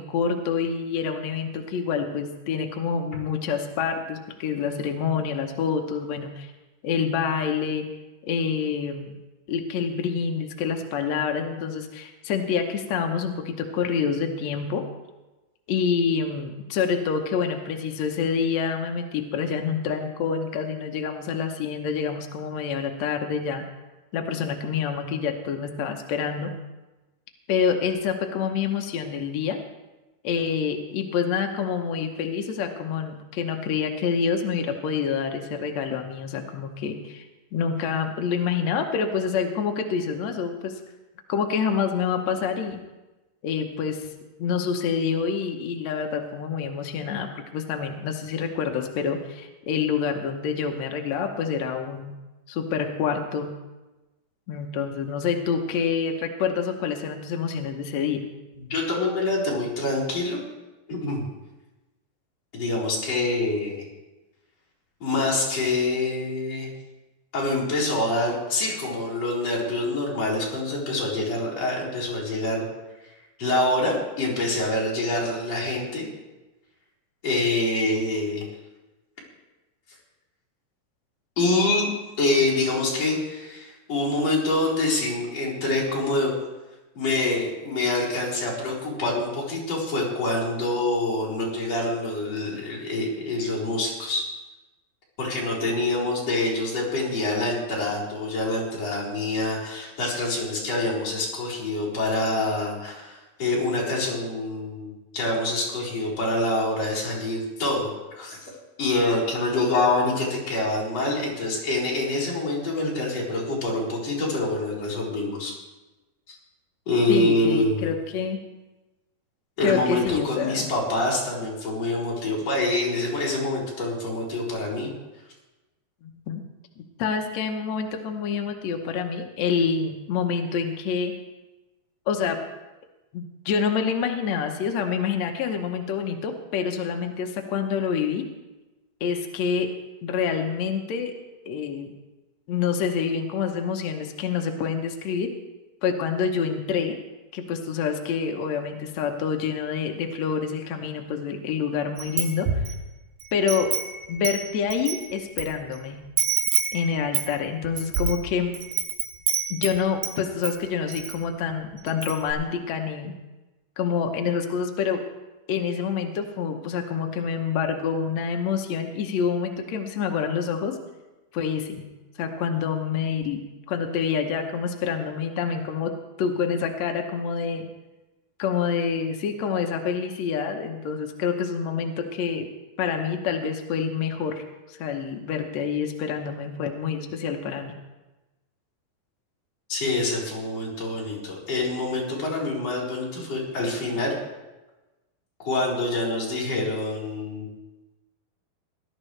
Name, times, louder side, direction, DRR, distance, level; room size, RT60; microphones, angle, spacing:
voice 1, 0.0-6.5 6.8-7.9 8.2-9.2 9.5-14.8 15.7-23.7 24.1-26.6 27.5-29.6 30.2-37.2 37.5-40.7 41.3-42.8 43.4-44.1 44.4-52.2 52.5-53.6 54.5-58.3 117.1-118.4 119.6-120.7 126.0-126.5 126.8-131.1 132.1-132.4 133.1-138.3 139.0-139.7 140.0-141.1 141.5-141.9 142.5-145.3 145.8-147.0 147.3-152.6 153.3-153.7 154.1-156.1 156.7-158.5 159.5-163.2 163.8-165.0 165.5-170.8 171.3-177.7 178.4-182.5 182.8-184.4 184.7-187.8, left 6 dB, 85° left, 4 dB, 1.5 m, -27 dB
voice 2, 58.6-60.4 60.9-61.2 62.5-63.8 65.0-66.7 67.3-72.7 73.4-76.1 77.2-78.4 81.4-81.9 82.2-86.3 86.9-94.3 95.2-108.5 108.8-115.5 116.3-116.4 116.9-117.9 119.6-124.9 189.7-194.1 195.4-197.5, left 2 dB, 40° left, -7 dB, 5.1 m, -26 dB
Wind chime, 152.0-152.8 153.2-155.4 155.7-155.8 156.2-160.2 160.4-161.2 161.5-161.6 161.9-162.3, right 6 dB, 80° right, 3.4 m, -28 dB
18.5 x 12.0 x 3.3 m, 1.1 s
omnidirectional pair, 4.5 m